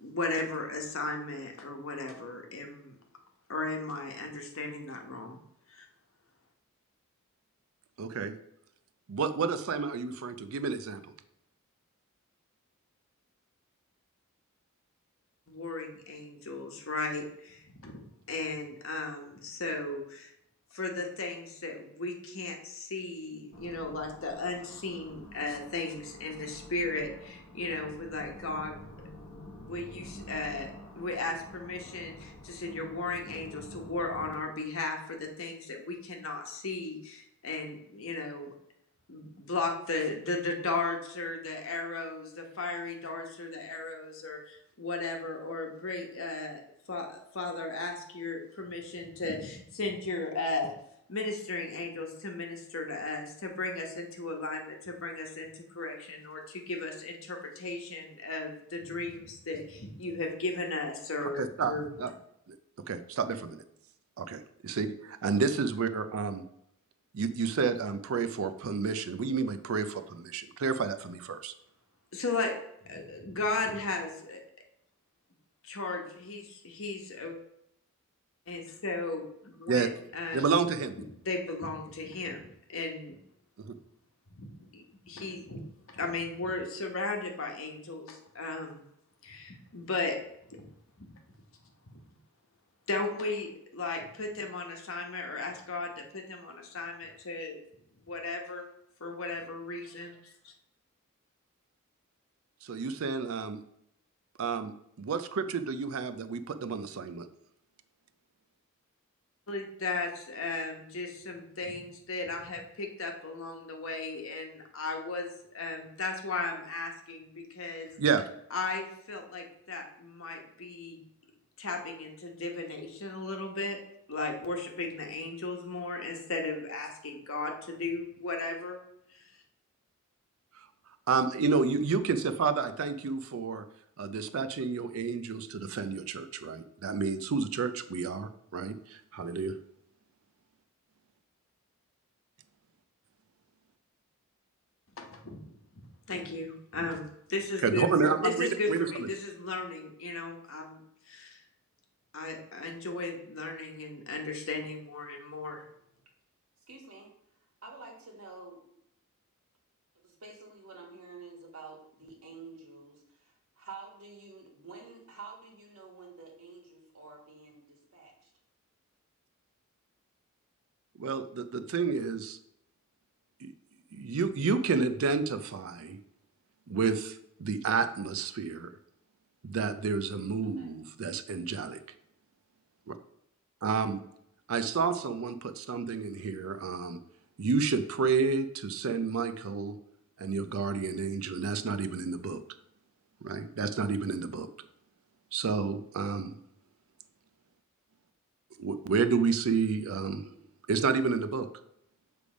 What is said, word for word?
whatever assignment or whatever? Am, or am I understanding that wrong? Okay. What, what assignment are you referring to? Give me an example. Warring angels, right? And um, so for the things that we can't see, you know, like the unseen uh, things in the spirit, you know, with like God, we use, uh, we ask permission to send your warring angels to war on our behalf for the things that we cannot see, and, you know, block the, the, the darts or the arrows, the fiery darts or the arrows or whatever, or great uh, fa- Father, ask your permission to send your uh, ministering angels to minister to us, to bring us into alignment, to bring us into correction, or to give us interpretation of the dreams that you have given us. Or, okay, stop. Or, no. Okay, stop there for a minute. Okay, you see, and this is where um, you you said um, pray for permission. What do you mean by pray for permission? Clarify that for me first. So, like, God has charged. He's he's a, and so when, yeah, they um, belong to Him. They belong to Him, and mm-hmm. He. I mean, we're surrounded by angels, um, but don't we like put them on assignment or ask God to put them on assignment to whatever for whatever reason? So you saying, um, um, what scripture do you have that we put them on assignment? That's um, just some things that I have picked up along the way, and I was, um, that's why I'm asking, because yeah. I felt like that might be tapping into divination a little bit, like worshiping the angels more instead of asking God to do whatever. Um, you know, you, you can say, Father, I thank you for uh, dispatching your angels to defend your church, right? That means who's the church? We are, right? Hallelujah. Thank you. Um, this is okay, good. For, this is good for me. This is learning. You know, um, I, I enjoy learning and understanding more and more. Excuse me. I would like to know. Basically, what I'm hearing is about the angels. How do you when? How do you know when the angels are being dispatched? Well, the, the thing is, you you can identify with the atmosphere that there's a move that's angelic. Um, I saw someone put something in here. Um, you should pray to send Michael and your guardian angel, and that's not even in the book, right? That's not even in the book. So um, wh- where do we see? Um, it's not even in the book.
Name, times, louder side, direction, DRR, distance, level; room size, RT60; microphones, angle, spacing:
voice 1, 0.0-3.0 3.5-5.4 5.7-5.9 15.5-20.3 20.7-28.8 29.5-38.5 39.1-46.6 46.9-50.7 51.1-62.1 72.1-72.6 72.8-74.4 75.6-77.4 78.5-80.6 81.0-83.2 84.3-85.6 85.9-88.8 89.2-90.2 90.5-90.7 91.0-91.1 91.9-92.0 92.9-97.6 98.1-98.6 99.0-100.2 100.4-100.5 109.5-117.9 118.5-121.0 121.6-123.8 124.1-128.8 129.1-129.3 145.0-150.8 151.1-151.4 152.1-155.6, left 3 dB, 65° left, 3 dB, 1.1 m, -36 dB
voice 2, 8.0-8.4 9.1-11.1 61.4-61.7 62.0-62.1 62.5-62.6 62.9-63.6 64.2-66.4 67.1-71.5 79.7-79.9 80.3-81.0 83.6-83.7 102.6-103.6 104.4-104.7 105.0-107.3 118.0-118.3 131.1-133.6 134.0-139.6 147.6-149.1 171.0-172.4 173.4-173.5 173.9-176.0 176.7-178.7 179.4-181.8 182.9-183.0 183.6-184.0 184.5-187.0 187.4-189.8 190.2-192.4 193.2-194.5 195.3-196.3 198.6-200.3 200.7-201.5, right 5 dB, 75° right, 11 dB, 0.5 m, -30 dB
sound 1, 23.5-34.3, left 1 dB, 30° left, 1.1 m, -48 dB
voice 3, 156.7-157.1 157.6-158.6 159.9-168.3 180.4-180.7, right 4 dB, 90° right, 1 dB, 1.6 m, -49 dB
6.8 x 3.4 x 5.1 m, 0.75 s
head